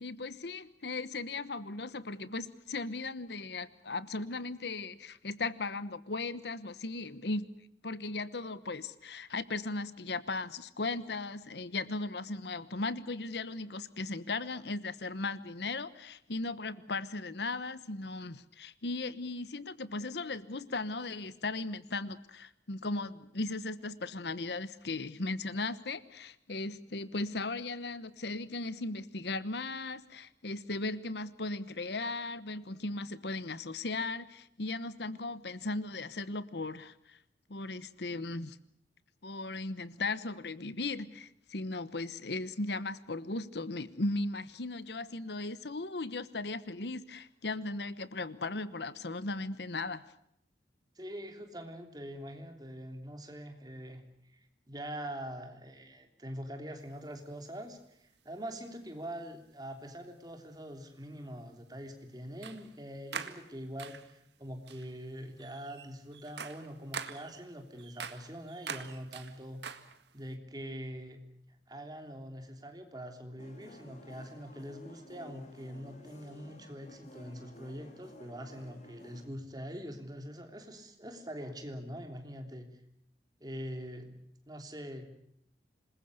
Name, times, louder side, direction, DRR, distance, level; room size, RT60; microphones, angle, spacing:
voice 1, 0.0-7.5 7.8-37.2 37.5-38.6 39.2-50.0, left 3 dB, 70° left, 15 dB, 1.1 m, -37 dB
voice 2, 50.9-54.0 54.3-69.6 70.1-71.2 71.7-82.8 83.4-84.1 84.5-85.1, equal, 20° right, 5 dB, 3.3 m, -44 dB
sound 1, 57.1-57.2 58.8-59.0 60.0-60.1 62.4-62.8 63.1-64.2 64.7-64.9 65.4-70.2, right 6 dB, 75° right, 1.9 m, -44 dB
sound 2, 73.4-79.3, left 1 dB, 40° left, 3.7 m, -53 dB
27.0 x 21.0 x 6.5 m, 0.74 s
head